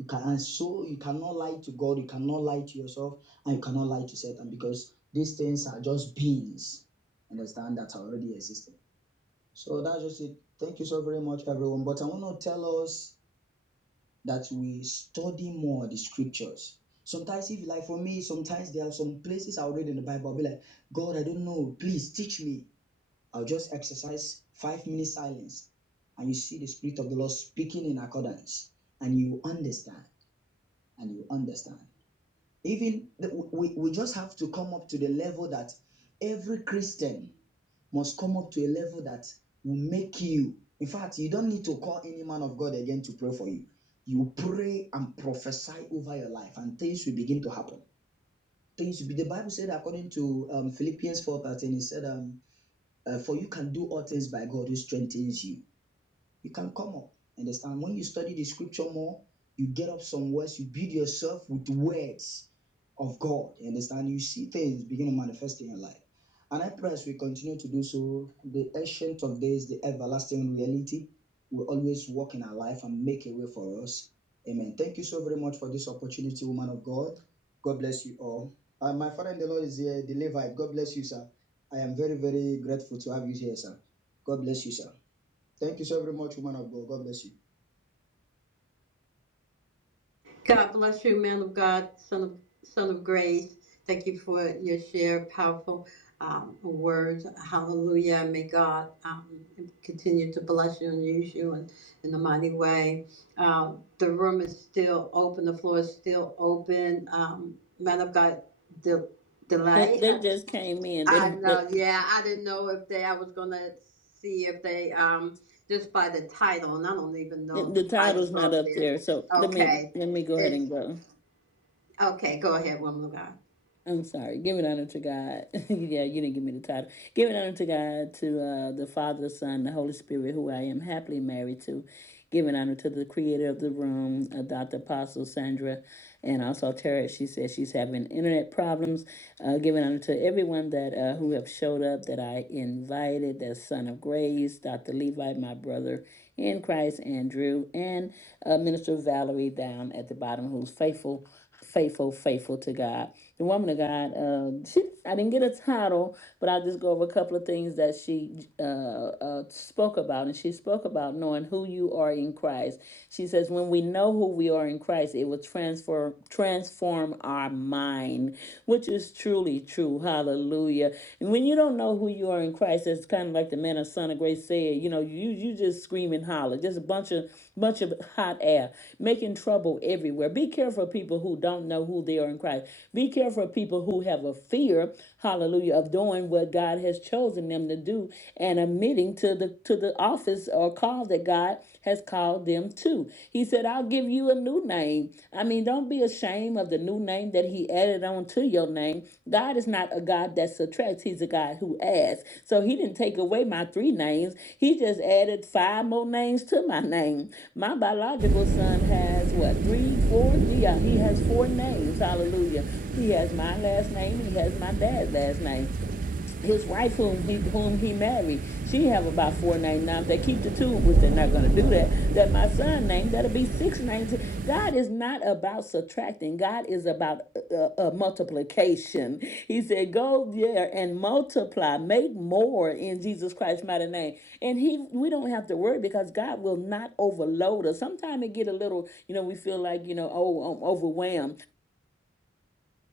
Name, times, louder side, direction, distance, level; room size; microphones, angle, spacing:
voice 1, 0.0-4.8 5.1-6.8 7.3-8.6 9.5-10.3 10.6-13.1 14.2-16.7 17.1-22.6 23.3-25.6 26.2-28.6 29.0-30.0 31.0-31.8 32.6-37.3 37.9-39.3 39.6-40.5 40.8-43.6 44.1-47.8 48.8-52.3 53.0-55.6 56.4-57.0 57.4-59.2 59.6-62.4 63.0-65.9 66.5-71.1 71.5-74.0 74.4-77.2 77.6-78.5 78.8-81.2 81.7-83.8 84.3-84.9 85.6-87.3, right 2 dB, 20° right, 1.5 m, -33 dB
voice 2, 90.3-92.4 92.8-93.5 93.9-107.5 107.8-108.4 108.8-109.1 109.5-110.2 111.1-113.7 114.2-115.3 115.7-117.7 118.0-118.8 119.3-119.8 120.3-120.6 122.0-123.3, right 3 dB, 90° right, 2.7 m, -27 dB
voice 3, 109.8-111.6 117.5-121.0 123.9-146.0 146.4-151.2 151.7-153.1 153.4-215.7 216.4-241.5, left 1 dB, 15° left, 0.6 m, -28 dB
sound 1, 208.2-224.7, right 3 dB, 45° right, 0.4 m, -26 dB
11.5 x 4.1 x 4.1 m
head